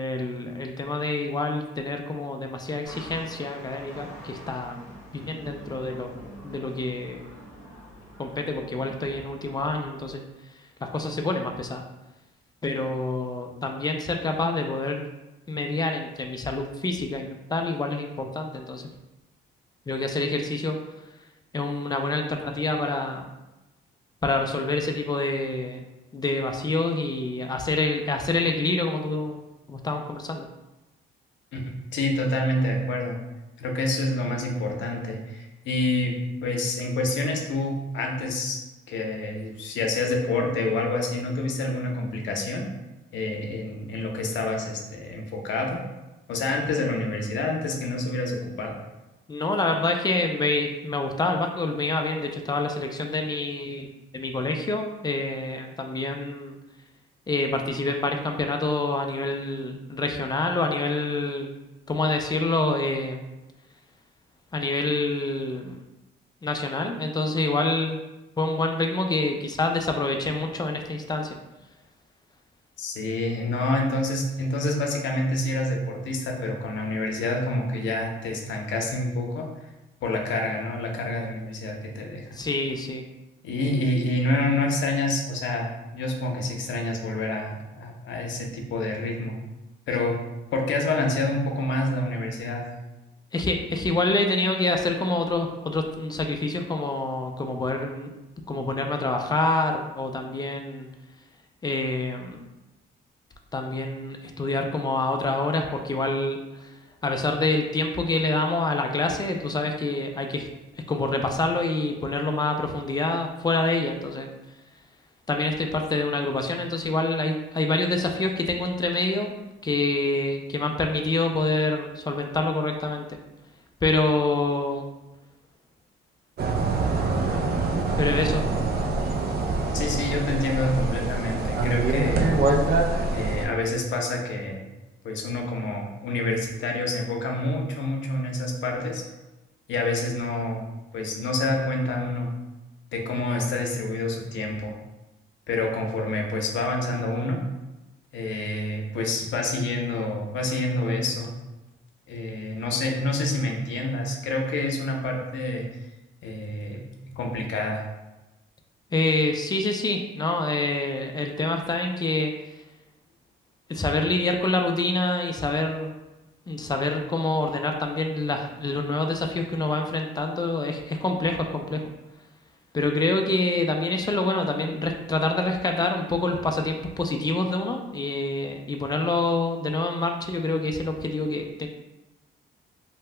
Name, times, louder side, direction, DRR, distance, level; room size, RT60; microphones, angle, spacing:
voice 1, 0.0-4.8 5.1-7.2 8.2-10.2 10.8-11.8 12.6-15.0 15.5-18.9 19.9-20.8 21.5-23.3 24.2-25.8 26.1-30.5 49.3-56.6 57.3-61.5 61.9-63.2 64.5-65.8 66.4-68.0 68.4-71.4 82.3-83.0 93.3-98.1 98.5-100.9 101.6-102.4 103.5-110.5 110.9-114.3 115.3-119.3 119.6-123.2 123.8-124.9 128.0-128.4 158.9-162.3 163.7-165.9 166.5-171.8 172.7-181.7, left 2 dB, 20° left, 4 dB, 0.4 m, -27 dB
sound 1, 2.8-10.1, equal, 15° right, 1.5 m, -45 dB
voice 2, 31.9-33.2 33.6-38.6 38.9-42.6 43.1-45.8 46.3-48.8 72.8-79.5 80.0-82.3 83.4-89.4 89.9-90.2 90.5-92.7 129.7-132.3 133.1-134.7 135.0-139.0 139.7-140.7 140.9-142.3 142.9-144.7 145.5-147.4 148.1-151.3 152.1-155.7 156.2-157.8, left 2 dB, 70° left, 2 dB, 0.6 m, -27 dB
sound 2, 126.4-133.5, right 3 dB, 50° right, 0.4 m, -24 dB
2.7 x 2.2 x 3.2 m, 1.0 s
cardioid pair, 90°, 20 cm